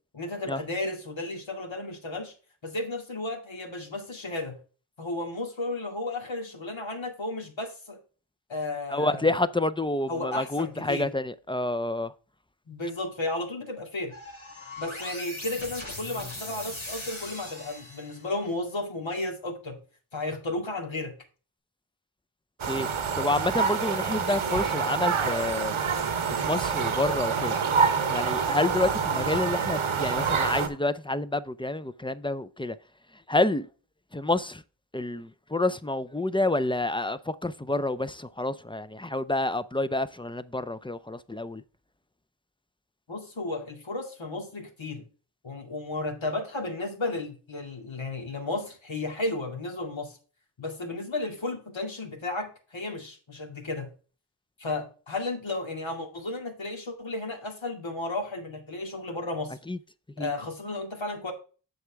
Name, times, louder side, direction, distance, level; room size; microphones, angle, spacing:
voice 1, 0.1-2.3 2.6-4.6 5.0-8.0 8.5-9.4 10.1-11.1 12.7-14.1 14.8-19.8 20.1-21.1 43.1-45.0 45.4-50.2 50.6-53.9 54.6-59.6 60.2-61.3, left 2 dB, 70° left, 2.3 m, -33 dB
voice 2, 8.9-12.1 22.7-22.9 23.2-25.8 26.3-27.6 27.9-32.8 33.3-33.7 34.1-34.6 34.9-41.6 59.7-59.8 60.2-60.3, left 2 dB, 10° left, 0.5 m, -28 dB
Robot abstraction, 14.1-18.4, left 2 dB, 85° left, 4.6 m, -40 dB
sound 1, 22.6-30.7, right 6 dB, 90° right, 1.0 m, -27 dB
7.9 x 6.8 x 3.5 m
wide cardioid pair, 60°, 47 cm